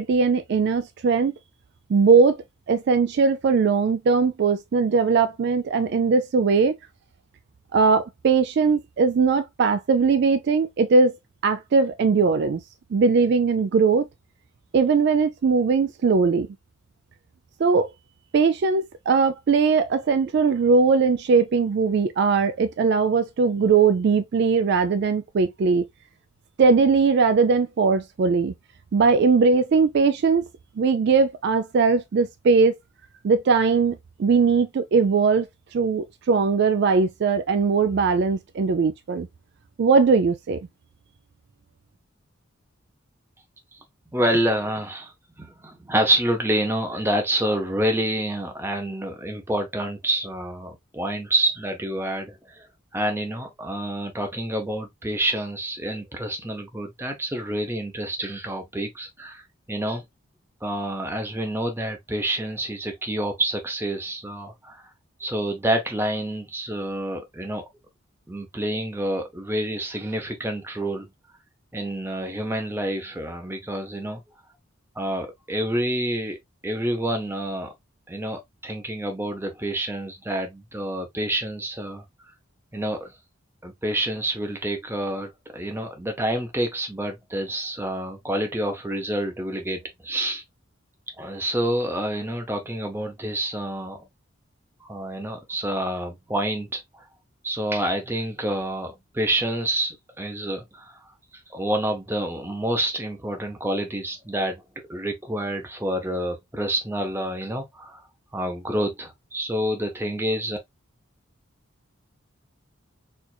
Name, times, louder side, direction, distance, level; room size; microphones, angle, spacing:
voice 1, 0.0-1.3 1.9-2.4 2.7-6.8 7.7-11.2 11.4-12.6 12.9-14.1 14.7-16.5 17.6-17.9 18.3-25.8 26.6-28.5 28.9-30.5 30.8-32.8 33.2-35.5 35.7-39.3 39.8-40.6, right 4 dB, 55° right, 0.3 m, -20 dB
voice 2, 44.1-45.1 45.4-52.7 52.9-59.4 59.7-60.0 60.6-64.8 65.2-67.6 68.3-71.1 71.7-74.2 75.0-76.4 76.6-77.7 78.1-82.0 82.7-83.1 83.6-90.4 91.2-94.0 94.8-97.0 97.4-101.0 101.5-104.6 104.9-108.0 108.3-110.6, right 1 dB, 10° right, 0.6 m, -28 dB
4.4 x 2.5 x 2.3 m
head